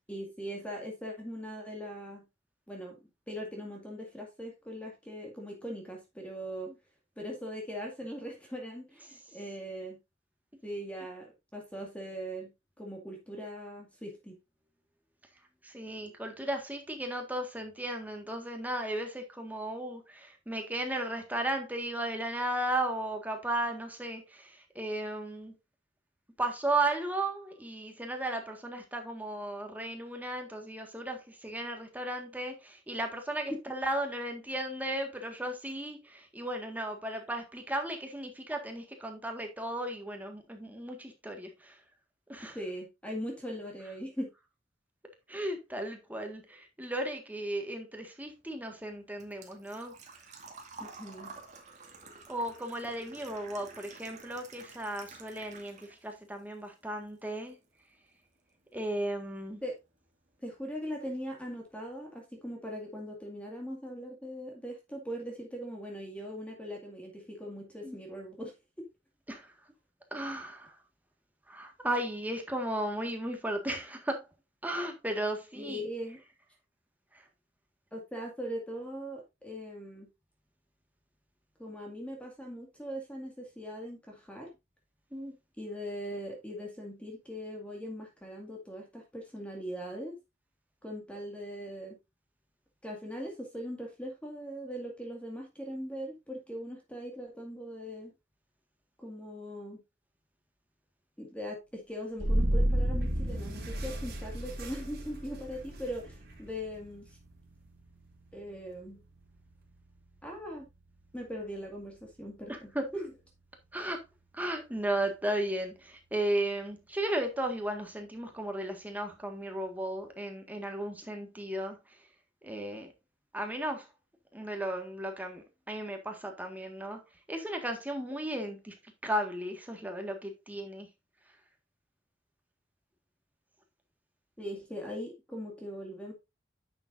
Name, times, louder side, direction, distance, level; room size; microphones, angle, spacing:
voice 1, 0.1-2.2 2.7-3.0 3.3-6.7 7.2-10.0 10.6-12.5 12.8-14.3 37.1-37.2 42.5-44.3 50.8-51.3 59.6-59.8 60.4-68.5 75.6-76.2 77.9-80.1 81.6-84.5 85.6-90.1 90.8-92.0 92.8-98.1 99.0-99.8 101.2-107.2 108.3-109.0 110.2-110.7 111.1-113.1 134.4-136.1, equal, 5° left, 2.1 m, -40 dB
voice 2, 15.6-25.5 26.4-41.8 42.3-42.6 45.3-49.9 52.3-57.6 58.7-59.6 67.8-68.0 69.3-69.5 70.1-70.8 71.5-74.3 74.6-75.8 85.1-85.4 112.5-112.9 113.7-114.0 114.3-121.8 122.4-122.9 123.3-123.9 124.3-127.0 127.3-128.7 129.0-130.9, right 1 dB, 10° right, 1.7 m, -35 dB
Engine / Trickle dribble / Fill (with liquid), 48.2-56.2 56.5-57.5 57.8-57.9 59.8-59.9 60.1-60.4 60.8-60.9 61.1-61.2, right 4 dB, 40° right, 2.1 m, -51 dB
sound 1, 102.2-113.4, equal, 80° right, 1.9 m, -35 dB
sound 2, 102.5-107.3 107.7-107.8 108.0-108.2 108.9-109.0, right 4 dB, 55° right, 3.0 m, -52 dB
10.0 x 7.1 x 2.6 m
head